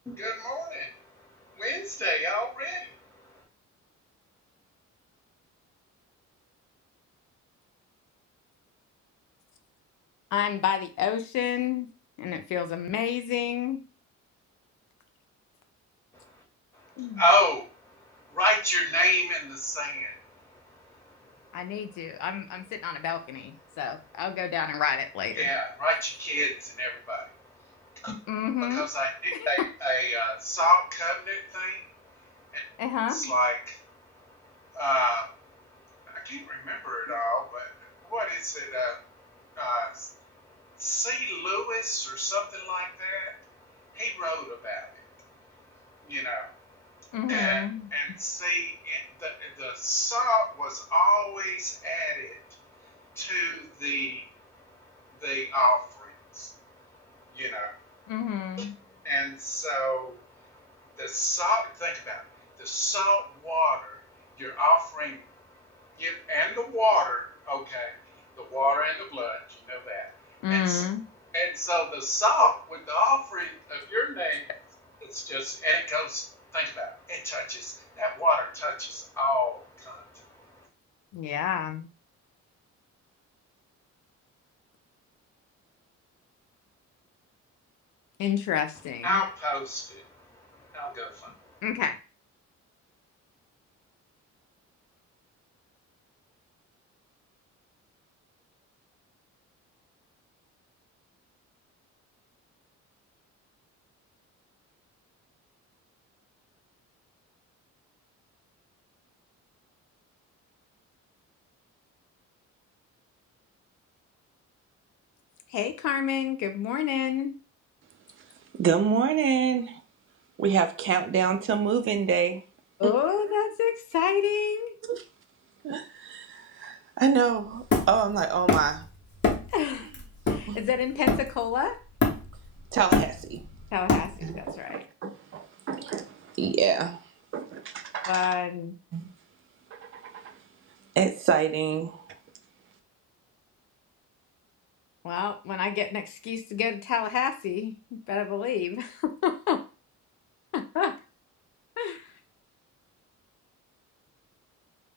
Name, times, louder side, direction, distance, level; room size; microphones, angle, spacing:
voice 1, 0.1-0.9 1.6-2.9 17.2-17.7 18.3-20.2 25.4-27.3 28.0-28.1 28.7-31.8 33.1-33.8 34.7-35.3 36.1-39.0 39.6-40.1 40.8-43.3 43.9-44.9 46.0-46.5 47.3-47.6 47.9-52.4 53.1-54.2 55.2-56.5 57.3-57.7 59.0-60.2 61.0-62.2 62.6-64.0 64.4-65.2 65.9-68.0 68.4-70.1 70.5-70.8 71.3-74.5 75.0-76.2 76.5-80.0 89.0-90.0 90.7-91.3, left 1 dB, 10° left, 1.1 m, -28 dB
voice 2, 10.3-11.9 12.2-13.8 17.0-17.2 21.5-25.5 28.3-28.8 29.3-29.5 32.8-33.3 47.1-47.9 58.1-58.7 70.4-71.0 81.1-81.9 88.2-89.2 91.6-92.0 115.5-117.3 122.8-124.7 129.5-129.9 130.3-131.8 133.7-134.8 138.1-138.7 145.0-149.6 150.5-150.9 151.8-152.1, left 9 dB, 80° left, 0.4 m, -29 dB
voice 3, 118.6-119.8 120.4-122.4 124.9-125.0 125.6-128.8 130.5-130.6 132.7-133.4 134.2-137.0 137.3-138.3 138.9-139.1 139.7-140.3 141.0-142.0, right 7 dB, 45° right, 0.4 m, -26 dB
Hammer, 127.7-128.8 129.2-129.6 129.9-131.5 132.0-132.5 132.7-134.4, left 4 dB, 40° left, 0.8 m, -25 dB
2.1 x 2.1 x 3.3 m
cardioid pair, 90°, 30 cm